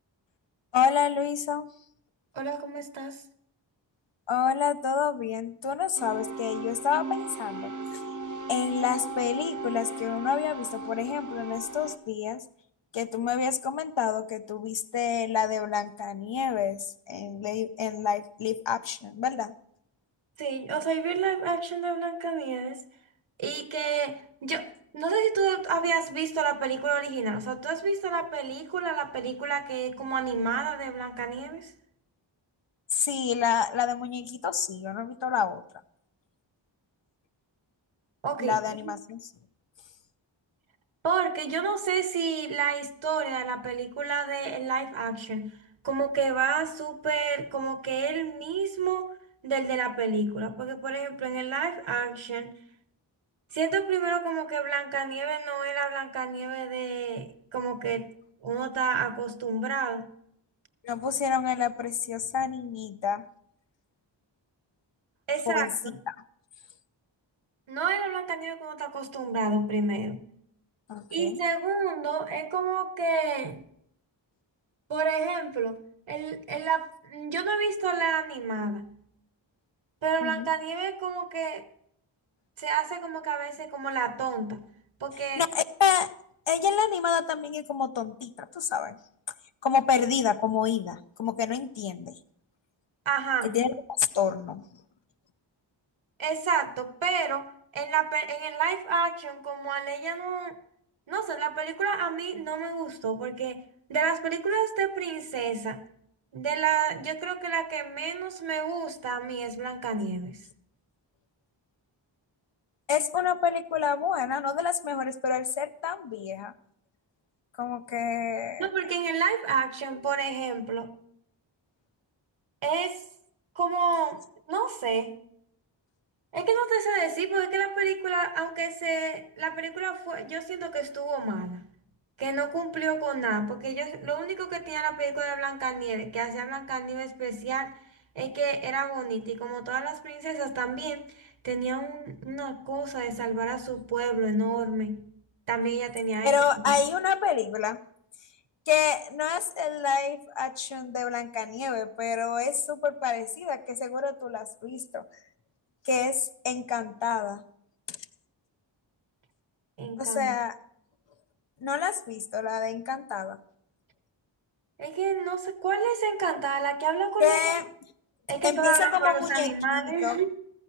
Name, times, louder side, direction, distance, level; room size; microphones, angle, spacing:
voice 1, 0.7-1.7 4.3-8.0 8.5-12.4 12.9-19.5 32.9-35.6 38.4-39.3 60.8-63.2 65.5-66.1 70.9-71.4 80.2-80.5 85.4-86.1 86.5-89.0 89.6-92.1 93.4-93.7 94.0-94.6 112.9-116.5 117.6-118.7 146.2-147.8 148.7-155.0 155.9-157.4 157.9-158.0 160.0-160.5 161.6-163.4 167.2-167.6 168.4-170.2, left 7 dB, 70° left, 0.8 m, -28 dB
voice 2, 2.3-3.2 20.4-22.8 23.4-24.7 24.9-31.7 38.2-38.6 38.8-38.9 41.0-45.6 45.8-49.1 49.4-52.6 53.5-58.1 58.4-60.1 65.3-66.0 67.7-70.3 71.1-73.6 74.9-75.8 76.1-78.9 80.0-81.6 82.6-84.7 85.0-85.4 93.1-93.6 96.2-100.6 101.1-103.6 103.9-105.8 106.3-110.4 118.6-120.9 122.6-123.0 123.6-124.2 124.5-125.2 126.3-131.6 132.2-137.7 138.1-145.1 145.5-146.4 146.6-146.8 159.8-160.3 164.8-167.5 168.3-170.3, right 5 dB, 85° right, 1.2 m, -29 dB
sound 1, 6.0-12.0, right 3 dB, 40° right, 1.1 m, -37 dB
14.5 x 14.5 x 3.1 m
wide cardioid pair, 105°, 45 cm